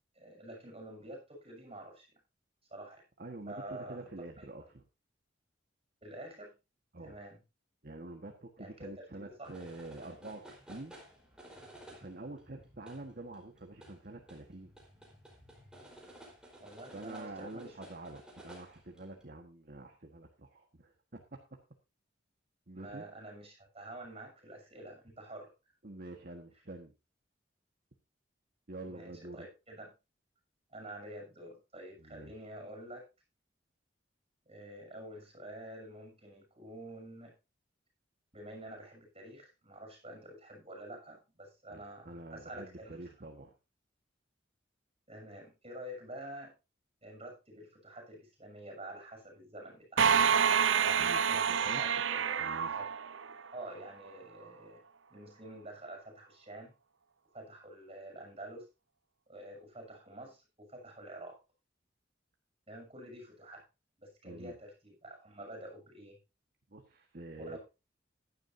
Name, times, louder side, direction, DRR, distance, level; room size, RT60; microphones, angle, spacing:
voice 1, 0.1-2.1 2.7-3.0 3.5-4.0 6.0-6.6 7.0-7.4 8.6-9.5 16.6-17.7 22.7-25.5 28.9-29.9 30.7-33.0 34.5-37.3 38.3-43.0 45.1-46.5 47.0-50.1 50.8-52.9 53.5-54.8 55.1-56.7 57.3-58.7 59.3-61.4 62.7-63.6 64.0-66.2 67.4-67.6, right 1 dB, 30° right, 2 dB, 6.6 m, -48 dB
voice 2, 3.2-4.8 6.9-7.1 7.8-10.9 12.0-14.7 16.9-21.4 22.7-23.1 25.8-26.9 28.7-29.5 32.0-32.3 41.7-43.5 51.0-51.2 51.5-51.8 52.4-52.8 64.2-64.5 66.7-67.6, right 2 dB, 50° right, 3 dB, 1.5 m, -47 dB
sound 1, 9.4-19.2, right 1 dB, 5° right, 4.3 m, -55 dB
sound 2, 50.0-53.6, right 7 dB, 85° right, 0.6 m, -28 dB
15.5 x 11.0 x 2.7 m, 0.27 s
head